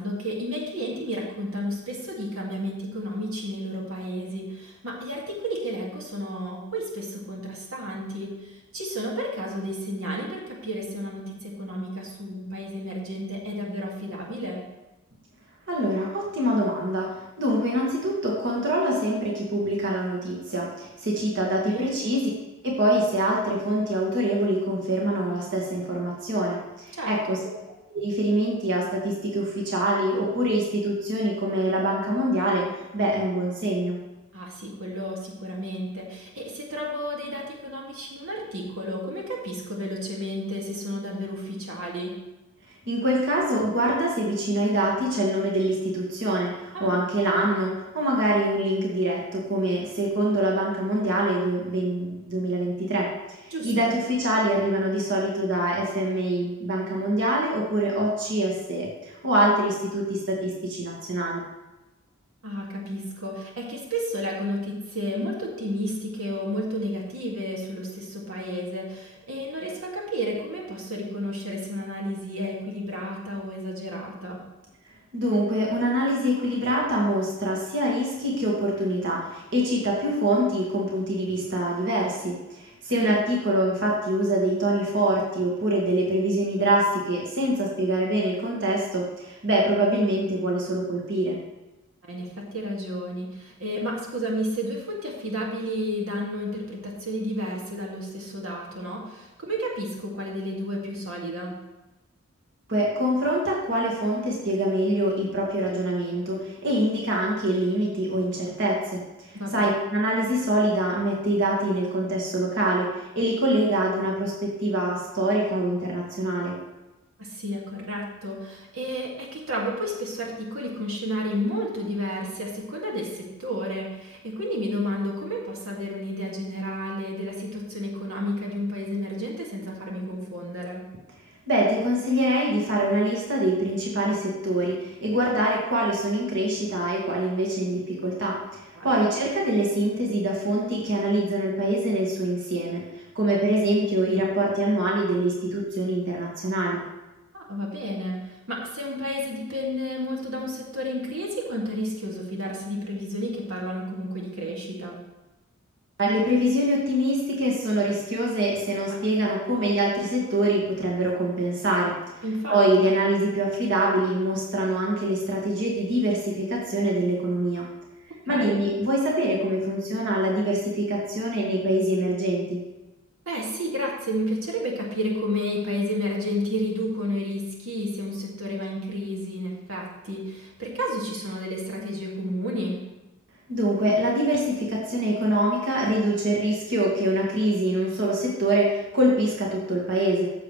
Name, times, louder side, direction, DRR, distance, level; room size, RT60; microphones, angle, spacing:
voice 1, 0.0-8.3 8.7-14.6 21.5-21.9 27.0-27.4 34.3-42.1 46.7-46.9 53.5-53.9 62.4-74.4 83.0-83.2 92.0-101.5 109.3-109.5 117.2-130.8 138.8-139.0 147.3-155.0 158.9-159.0 162.2-162.9 168.3-168.6 173.3-182.8, equal, 85° right, -2 dB, 2.3 m, -31 dB
voice 2, 15.7-17.1 17.4-22.3 22.6-27.4 27.9-32.7 32.9-34.0 42.9-53.1 53.6-61.4 75.1-91.4 102.7-109.0 109.5-116.6 131.5-138.4 138.8-142.8 143.2-146.8 156.0-161.9 162.5-167.7 168.3-172.6 183.5-190.3, right 1 dB, 60° right, -3 dB, 1.9 m, -24 dB
14.5 x 7.0 x 3.3 m, 1.0 s
head